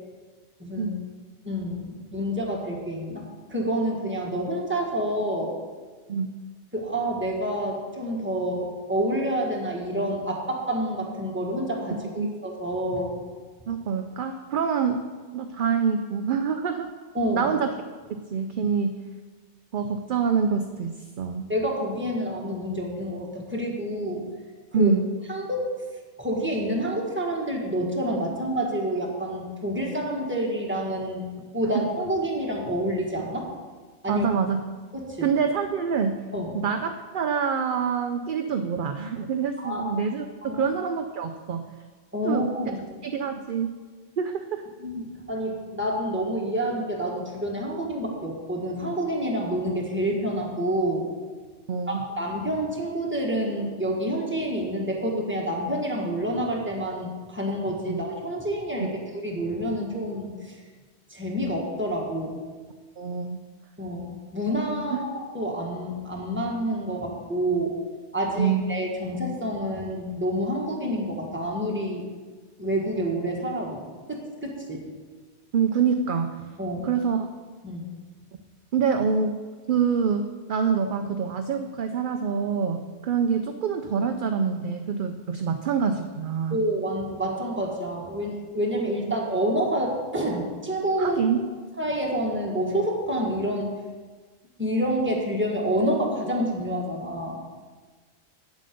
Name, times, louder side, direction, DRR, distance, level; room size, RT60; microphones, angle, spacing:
voice 1, 0.6-0.9 1.4-3.2 3.5-5.6 6.7-13.2 17.1-17.4 21.5-24.2 24.7-24.9 25.3-25.7 26.2-31.2 31.5-33.5 34.0-34.3 34.9-35.3 36.3-36.5 39.6-39.8 40.4-40.6 42.1-42.8 44.8-51.1 51.9-60.5 61.1-62.4 63.8-67.8 68.1-72.0 72.6-73.8 74.1-74.8 76.6-76.9 77.6-77.9 86.5-91.2 91.8-93.7 94.6-97.4, right 1 dB, 10° right, -2 dB, 1.5 m, -28 dB
voice 2, 13.7-15.0 15.3-16.9 17.3-17.7 18.1-19.0 19.7-21.5 24.7-25.1 31.7-31.8 34.1-34.6 35.2-36.2 36.5-40.3 40.5-41.7 42.2-42.4 43.0-43.7 44.2-44.6 51.7-52.0 57.9-58.0 63.0-63.4 64.9-65.0 68.4-68.6 75.5-76.4 76.8-77.3 78.7-79.4 79.7-86.6 91.0-91.4, right 6 dB, 60° right, 6 dB, 0.6 m, -26 dB
8.6 x 7.6 x 5.1 m, 1.4 s
omnidirectional pair, 1.1 m